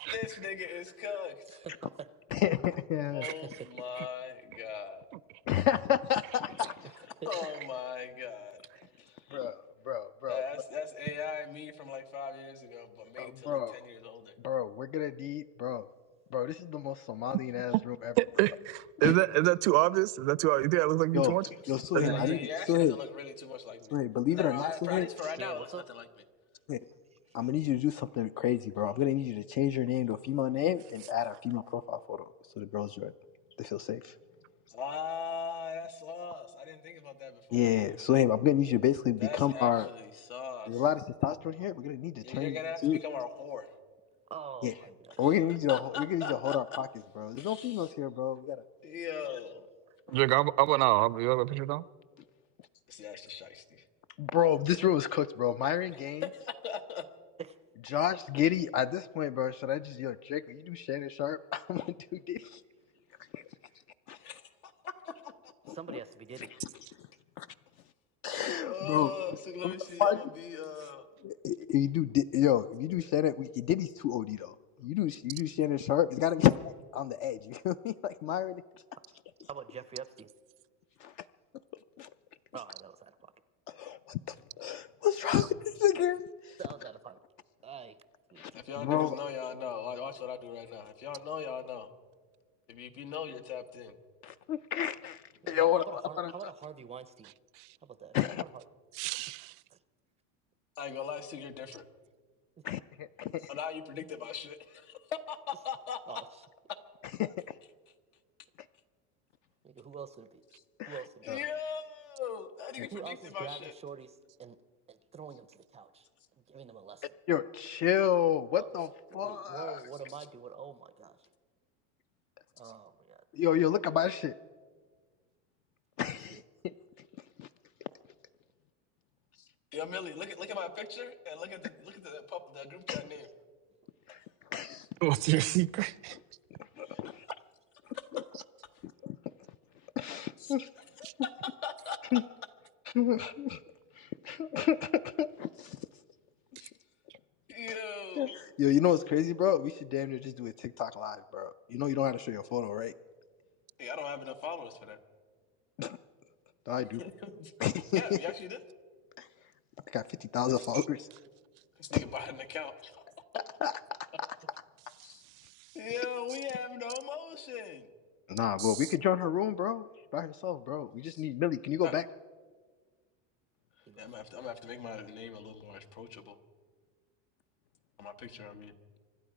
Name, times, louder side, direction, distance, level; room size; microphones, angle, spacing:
voice 1, 0.1-1.6 3.0-5.0 7.2-8.6 9.0-9.3 10.3-14.3 22.0-24.0 24.3-26.1 34.7-37.7 39.2-40.8 42.2-43.7 45.7-46.6 47.4-47.9 48.8-49.7 52.9-53.8 55.9-57.0 64.1-65.8 68.5-71.1 88.5-91.9 92.7-94.0 100.8-101.8 103.4-106.2 111.2-113.7 129.3-133.3 136.8-137.3 137.9-138.0 140.4-140.5 141.0-142.0 146.6-146.7 147.5-148.3 153.8-155.0 157.0-157.5 157.9-158.6 161.8-163.0 163.5-163.6 165.0-165.2 165.7-167.9 171.0-171.3 171.8-171.9 174.0-176.4 178.0-178.7, left 7 dB, 75° left, 1.5 m, -40 dB
voice 2, 1.5-2.1 3.4-3.6 7.2-7.3 25.4-25.8 27.3-27.5 44.3-45.5 57.4-57.6 65.7-66.8 79.1-79.2 79.5-80.3 82.5-83.3 86.6-87.2 87.6-88.0 88.3-88.4 95.4-97.3 97.8-98.6 99.7-99.8 102.6-102.7 106.1-106.3 109.6-110.4 110.9-111.3 112.9-114.6 114.9-116.1 116.4-117.1 118.5-118.8 119.1-121.3 122.6-123.2 126.1-126.4 135.4-135.5 173.9-174.1, right 7 dB, 20° right, 0.4 m, -46 dB
voice 3, 2.3-3.3 5.5-6.9 9.3-10.4 13.2-13.9 14.4-15.9 16.3-18.1 19.0-19.2 21.1-21.3 21.6-22.4 22.7-23.0 23.9-25.1 26.7-26.8 27.3-33.1 33.6-34.1 37.5-39.9 40.7-42.6 42.8-43.0 44.6-44.7 45.2-46.9 47.2-48.6 54.2-56.2 57.9-62.6 63.3-63.4 64.1-64.2 65.7-66.0 66.4-66.5 67.4-67.5 68.2-69.1 69.6-69.7 70.0-70.2 71.2-74.6 74.8-78.6 81.0-81.1 82.0-82.1 83.7-86.6 88.4-88.5 88.8-89.2 94.2-96.3 98.1-98.4 102.6-103.5 107.2-107.6 110.8-111.0 111.3-111.4 112.8-112.9 117.3-118.9 119.1-119.8 123.3-124.3 126.0-126.4 127.4-127.5 132.9-133.0 134.1-134.2 134.5-134.9 136.8-137.2 138.1-138.2 138.8-139.2 140.0-140.7 142.1-142.2 142.9-143.6 144.0-145.9 148.2-152.9 155.8-156.0 156.7-157.0 157.6-158.2 159.2-159.3 159.9-161.1 161.9-162.0 163.6-163.7 164.2-164.3 168.3-169.9 170.1-172.0, left 11 dB, 50° left, 0.4 m, -30 dB
voice 4, 18.2-21.4 21.9-22.4 50.1-51.8 99.0-99.5 135.0-136.2 168.6-168.7, right 20 dB, 70° right, 0.5 m, -27 dB
25.0 x 11.5 x 5.0 m
supercardioid pair, 125°, 37 cm